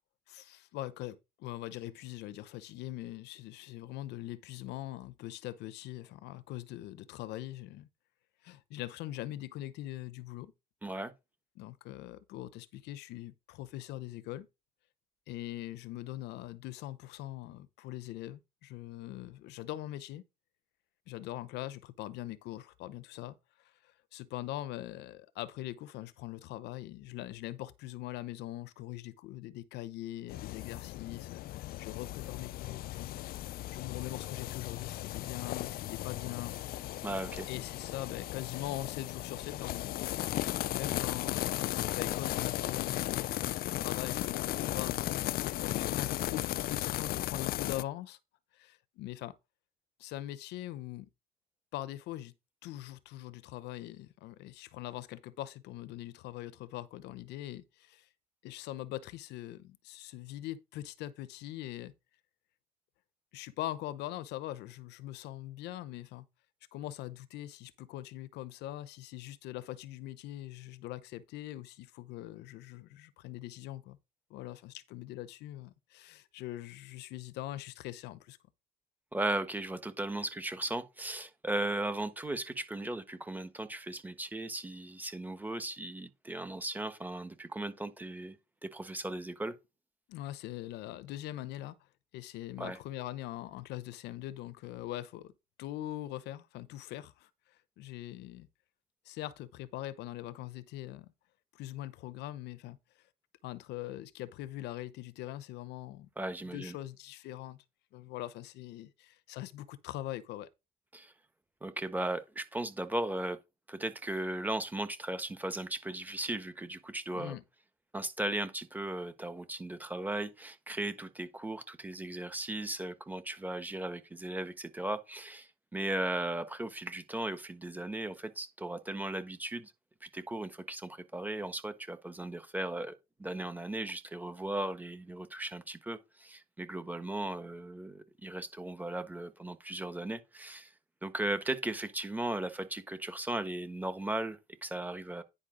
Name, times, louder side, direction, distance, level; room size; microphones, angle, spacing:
voice 1, 0.3-7.9 8.4-10.5 11.6-14.5 15.3-20.2 21.1-33.2 33.7-36.6 37.5-40.0 40.7-48.2 48.5-49.4 50.0-51.1 51.7-52.3 52.6-58.1 58.4-61.9 63.3-66.3 66.7-74.0 74.3-78.4 90.1-91.8 92.1-95.3 95.6-98.5 99.0-101.1 101.5-102.8 103.4-106.1 106.5-107.6 107.9-110.5 117.1-117.4, left 14 dB, 85° left, 0.8 m, -42 dB
voice 2, 10.8-11.1 37.0-37.5 79.1-89.5 92.6-92.8 106.2-106.7 110.9-111.1 111.6-113.4 113.7-117.4 117.9-129.7 130.0-132.9 133.2-140.7 141.0-145.2, right 1 dB, 10° right, 1.2 m, -37 dB
sound 1, 30.3-47.8, left 15 dB, 60° left, 0.4 m, -36 dB
10.0 x 5.5 x 3.8 m
cardioid pair, 110°, 17 cm